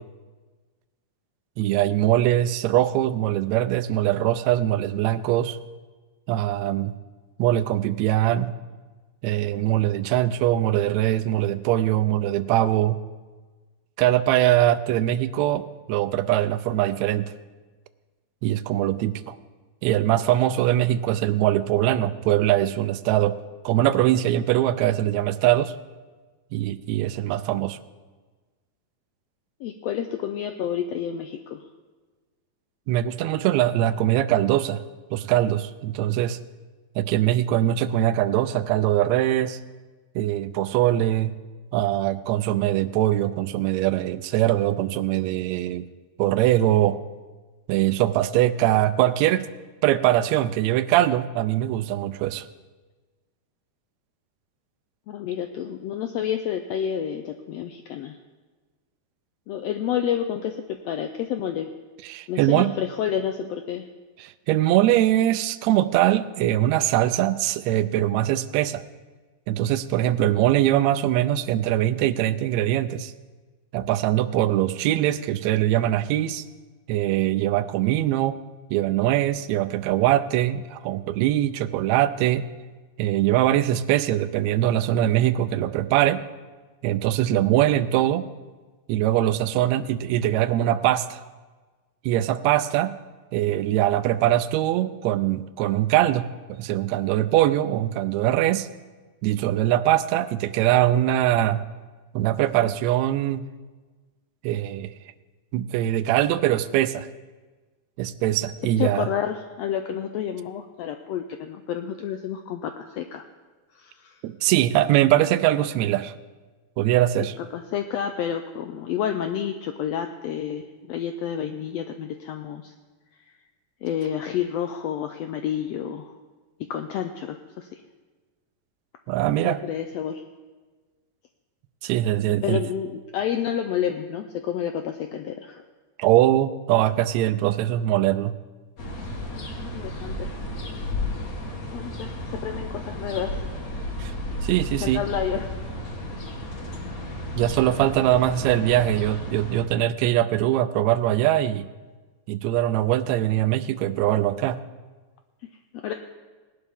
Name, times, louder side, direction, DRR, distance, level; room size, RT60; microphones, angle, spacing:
voice 1, 1.6-5.6 6.3-6.9 7.4-8.5 9.2-13.0 14.0-17.3 18.4-19.4 19.8-23.4 23.7-25.7 26.5-27.8 32.9-34.8 35.1-36.4 37.0-39.6 40.2-41.3 41.7-45.9 46.2-47.0 47.7-49.5 49.8-52.5 62.0-62.7 64.2-68.8 69.5-73.1 73.7-76.4 76.9-78.4 78.7-82.4 83.0-86.2 86.8-88.3 88.9-91.2 92.0-93.0 93.3-96.3 96.6-98.7 99.2-101.6 102.1-103.4 104.4-104.9 105.5-107.1 108.0-109.1 114.2-116.1 116.8-117.4 129.1-129.6 131.8-132.6 136.0-138.3 144.0-144.1 144.4-145.0 147.4-151.7 152.3-154.6, right 13 dB, 80° right, 11 dB, 1.7 m, -22 dB
voice 2, 29.6-31.6 55.1-58.2 59.5-61.7 62.3-63.8 108.8-113.2 113.7-114.2 117.2-117.3 117.5-122.7 123.8-126.1 126.7-127.7 129.4-130.2 132.4-135.6 139.3-140.3 141.7-143.5 144.8-145.6 155.7-155.9, left 9 dB, 80° left, 6 dB, 1.5 m, -29 dB
sound 1, 138.8-149.6, left 1 dB, 45° left, 1.2 m, -33 dB
19.0 x 11.5 x 3.6 m, 1.3 s
omnidirectional pair, 3.5 m